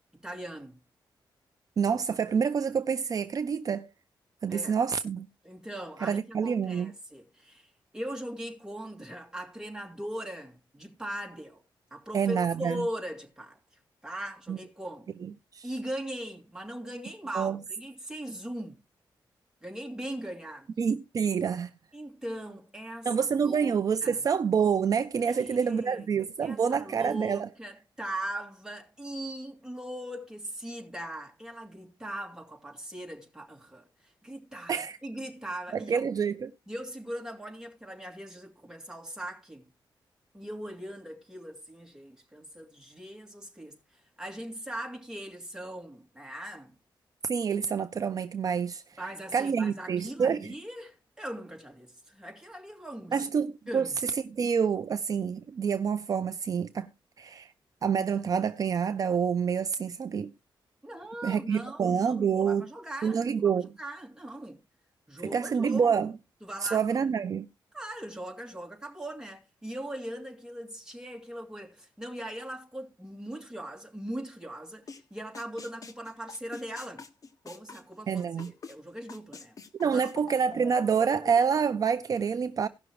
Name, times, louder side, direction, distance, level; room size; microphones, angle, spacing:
voice 1, 0.1-0.8 4.5-4.8 5.4-11.6 11.9-13.6 14.0-15.1 15.6-18.8 19.6-20.7 21.9-24.2 25.3-26.0 26.4-36.1 36.7-39.7 40.3-46.7 49.0-53.3 53.7-54.0 60.8-63.5 63.8-64.6 65.1-66.1 66.4-66.8 67.7-77.0 77.4-79.6 79.8-80.3, right 1 dB, 10° right, 2.6 m, -40 dB
voice 2, 1.8-3.9 4.4-5.3 6.0-6.9 12.1-12.8 14.5-14.6 15.2-15.7 17.3-17.6 20.8-21.7 23.1-27.5 34.7-35.0 35.9-36.5 47.2-49.0 49.3-50.5 53.1-56.9 57.2-57.5 57.8-60.3 61.2-62.7 63.0-63.7 65.2-66.1 66.6-67.5 78.1-78.5 79.8-82.7, right 6 dB, 45° right, 0.5 m, -27 dB
sound 1, 74.9-75.0 75.3-78.7 79.1-81.4, left 4 dB, 45° left, 1.5 m, -44 dB
17.5 x 6.0 x 3.1 m
wide cardioid pair, 145°, 8 cm